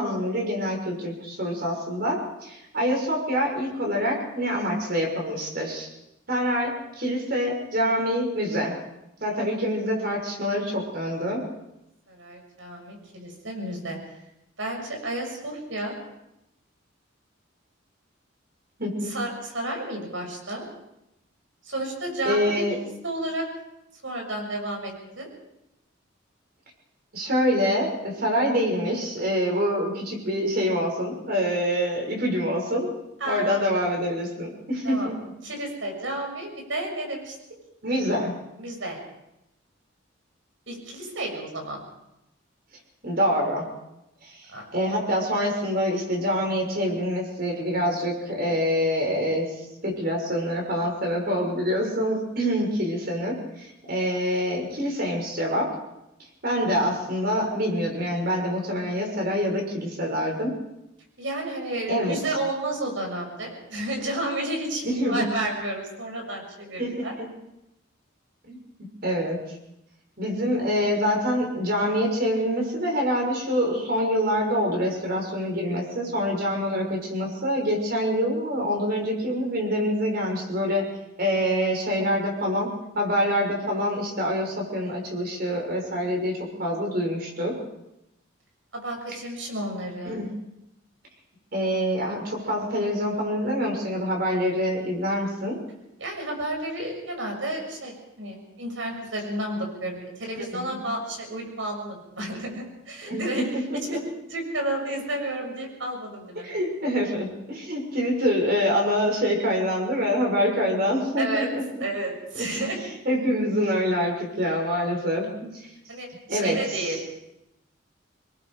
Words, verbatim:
anlamıyla genel kültür sorusu aslında. Ayasofya ilk olarak ne amaçla yapılmıştır? Saray, kilise, cami, müze. Zaten ülkemizde tartışmaları çok döndü. Saray, cami, kilise, müze. Bence Ayasofya Sar saray mıydı başta? Sonuçta cami ve Ee, kilise olarak sonradan devam etti. Şöyle, saray değilmiş. Ee, bu küçük bir şeyim olsun, ee, ipucum olsun. Oradan Ha, devam edebilirsin. tamam. Kilise, cami, bir de ne demiştik? Müze. Müze. Bir kiliseydi o zaman. Doğru. Ha, E, hatta sonrasında işte camiye çevrilmesi birazcık e, spekülasyonlara falan sebep oldu biliyorsunuz kilisenin. E, kiliseymiş cevap. Ben de aslında bilmiyordum yani ben de muhtemelen ya saray ya da kilise derdim. Yani hani müze Evet. olmaz o dönemde. Camiye hiç ihtimal vermiyoruz. Sonradan çevirdiler. Evet. Bizim e, zaten camiye çevrilmesi de herhalde şu son yıllarda oldu restorasyona girmesi, sonra cami olarak açılması. Geçen yıl mı, ondan önceki yıl mı gündemimize gelmişti böyle e, şeylerde falan, haberlerde falan işte Ayasofya'nın açılışı vesaire diye çok fazla duymuştu. Aa, ben kaçırmışım onları. E, ya çok fazla televizyon falan izlemiyor musun ya da haberleri izler misin? Yani haberleri genelde şey hani internet üzerinden bakıyorum. Televizyona bağ şey uydu bağlamadım ben. Direkt hiçbir Türk kanalı izlemiyorum deyip almadım bile. Evet. Twitter e, ana şey kaynağın değil mi? Haber kaynağın. Evet, evet. Hepimizin öyle artık ya maalesef. Hani şey de Evet. değil.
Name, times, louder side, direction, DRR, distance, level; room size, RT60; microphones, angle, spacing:
voice 1, 0.0-5.9 6.3-8.7 9.2-11.4 18.8-19.1 22.2-22.8 27.1-32.9 33.2-35.2 37.8-38.3 43.0-43.6 44.2-44.4 44.7-49.5 49.8-55.7 56.4-60.5 61.9-62.2 64.8-65.2 66.8-67.3 68.5-68.6 69.0-69.4 70.2-80.9 81.2-82.7 82.9-87.6 90.0-90.3 91.5-95.6 100.5-100.8 103.0-104.0 106.4-111.6 112.4-112.7 113.0-115.7 116.3-117.0, equal, 50° right, 1 dB, 6.2 m, -26 dB
voice 2, 12.1-14.0 14.6-16.0 19.0-20.6 21.6-22.6 23.0-23.4 24.0-25.3 33.2-33.6 34.8-35.1 35.4-37.3 38.6-39.0 40.7-41.8 44.5-44.6 61.2-67.1 88.7-90.2 96.0-103.5 103.7-104.0 104.3-106.5 111.2-111.5 111.8-112.8 115.9-117.0, right 1 dB, 75° right, 2 dB, 6.8 m, -31 dB
26.0 x 22.0 x 5.0 m, 0.88 s
head